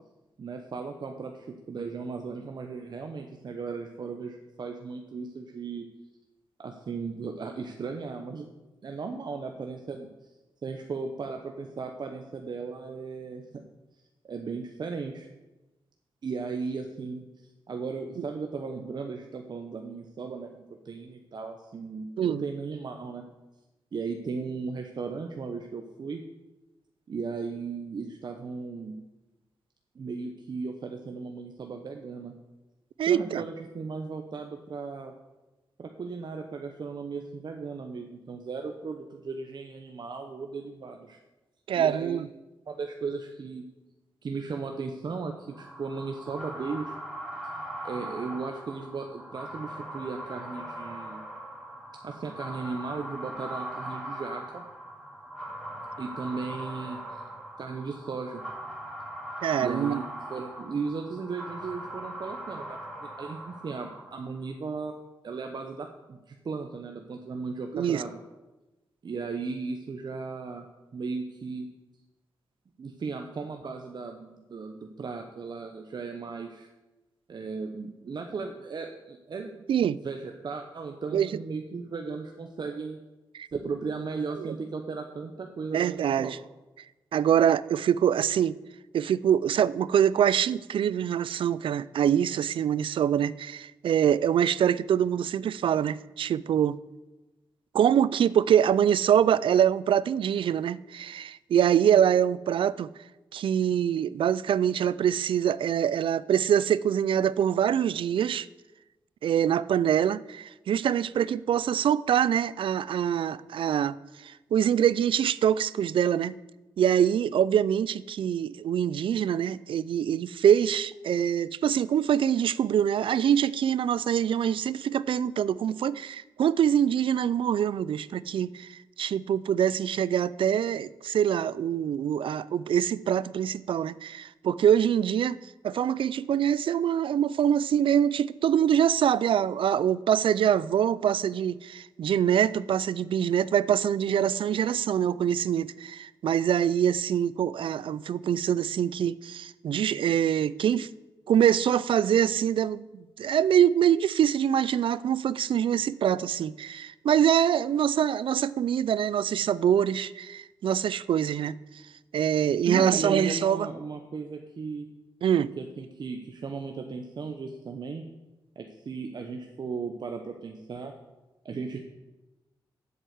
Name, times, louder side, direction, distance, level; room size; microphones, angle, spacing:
voice 1, 0.4-5.9 6.6-8.5 8.8-10.1 10.6-13.6 14.2-15.3 16.2-17.2 17.7-23.2 23.9-26.2 27.1-29.0 29.9-32.3 33.0-35.1 35.8-41.2 41.7-42.3 42.7-43.6 44.2-47.0 47.8-51.2 52.0-54.6 56.0-57.2 57.6-58.4 59.6-64.9 65.2-68.2 69.0-70.6 70.9-71.7 72.8-76.7 77.3-79.5 80.0-83.0 83.5-86.4 162.7-164.9 165.6-168.1 168.6-170.9 171.4-171.8, right 4 dB, 55° right, 0.9 m, -36 dB
voice 2, 33.0-33.4 41.7-42.3 59.4-60.0 67.7-68.0 79.7-80.0 81.1-81.3 83.3-83.5 84.4-84.5 85.7-86.4 87.1-88.6 88.9-96.8 97.7-102.9 103.3-108.5 109.2-114.0 114.2-116.3 116.8-150.9 151.3-161.5 162.1-163.7 165.2-165.5, right 9 dB, 80° right, 0.4 m, -24 dB
sound 1, 45.5-64.4, right 1 dB, ahead, 3.9 m, -40 dB
7.8 x 7.8 x 8.0 m
wide cardioid pair, 105°, 9 cm